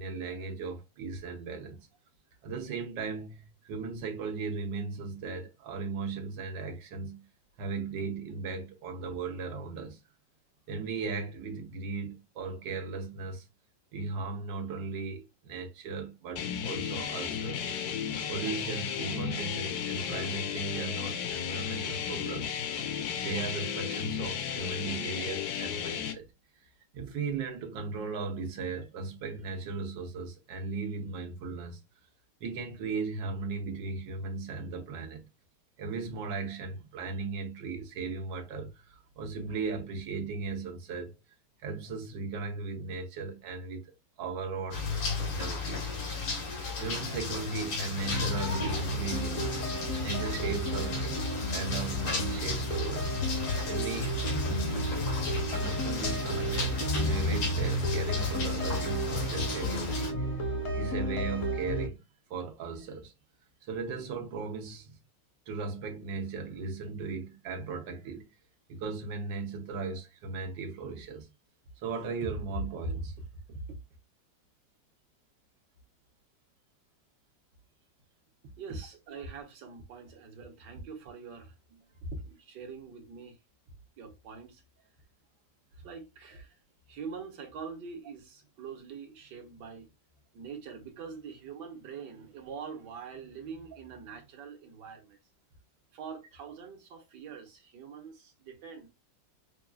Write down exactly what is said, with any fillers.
a language of peace and balance. At the same time, human psychology reminds us that our emotions and actions have a great impact on the world around us. When we act with greed or carelessness, we harm not only nature but also ourselves. Pollution, deforestation, and climate change are not environmental problems. They are reflections of human behavior and mindset. If we learn to control our desire, respect natural resources, and live with mindfulness, we can create harmony between humans and the planet. Every small action, planting a tree, saving water, or simply appreciating a sunset, helps us reconnect with nature and with our own inner peace. Human psychology and nature are beautifully linked. Nature shapes our moods, and our mind shapes the world. When we understand this connection, we realize that caring for the earth is not just a duty, it is a way of caring for ourselves. So let us all promise to respect nature, listen to it, and protect it. Because when nature thrives, humanity flourishes. So, what are your more points? Yes, I have some points as well. Thank you for your sharing with me your points. Like human psychology is closely shaped by nature because the human brain evolved while living in a natural environments. For thousands of years, humans depend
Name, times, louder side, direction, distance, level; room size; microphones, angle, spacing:
voice 1, 0.0-1.9 2.4-7.3 7.6-10.0 10.7-13.5 13.9-17.6 18.3-22.5 23.2-26.3 26.6-31.8 32.4-35.3 35.8-41.1 41.6-43.8 44.2-44.8 45.3-45.9 46.8-49.5 50.0-53.1 53.6-54.2 55.5-60.3 60.7-62.0 62.3-63.1 63.6-64.9 65.5-68.3 68.7-71.3 71.8-73.1 73.5-73.6, right 4 dB, 90° right, 1.6 m, -37 dB
sound 1, 16.4-26.1, left 8 dB, 65° left, 1.0 m, -34 dB
sound 2, 44.7-60.1, left 3 dB, 90° left, 2.0 m, -34 dB
sound 3, 48.0-61.9, equal, 45° left, 0.4 m, -33 dB
voice 2, 78.6-81.5 82.2-83.4 84.0-84.6 85.8-86.6 86.9-89.9 90.3-95.2 95.9-98.9, right 6 dB, 70° right, 1.6 m, -44 dB
5.9 x 2.4 x 2.3 m
omnidirectional pair, 2.0 m